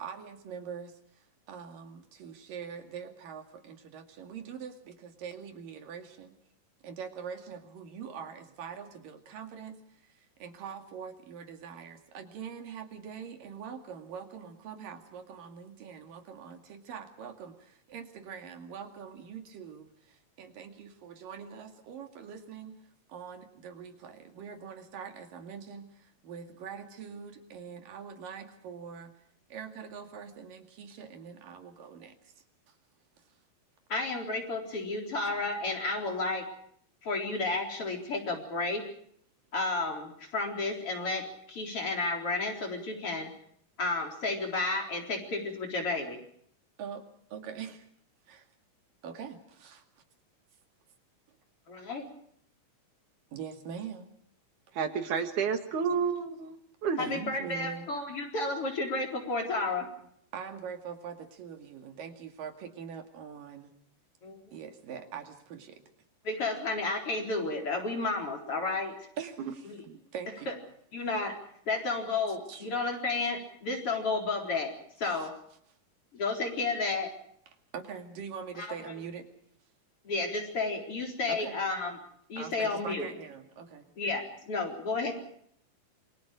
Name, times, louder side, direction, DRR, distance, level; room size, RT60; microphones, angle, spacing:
voice 1, 0.0-6.4 6.8-22.8 23.1-29.1 29.5-32.3 32.7-32.8 33.2-33.3 35.1-35.2 46.8-47.9 48.3-48.5 49.0-49.8 53.3-54.1 57.0-57.9 60.3-63.7 64.5-65.8 69.2-69.8 70.1-70.6 72.3-72.7 75.0-75.3 77.7-79.3 81.3-81.6 82.4-83.9, right 7 dB, 85° right, 5 dB, 4.0 m, -43 dB
voice 2, 33.9-36.5 37.0-38.8 39.5-43.3 43.8-46.2 51.7-52.1 57.0-59.9 64.2-64.4 66.2-68.9 69.7-69.8 70.9-71.4 71.7-74.7 75.0-75.3 76.1-77.1 78.6-78.7 80.0-82.0 82.3-83.1 84.0-85.1, left 3 dB, 40° left, 2 dB, 4.9 m, -32 dB
voice 3, 54.7-57.0 69.9-70.0, right 6 dB, 65° right, 7 dB, 3.2 m, -30 dB
27.5 x 24.0 x 5.0 m, 0.67 s
omnidirectional pair, 3.8 m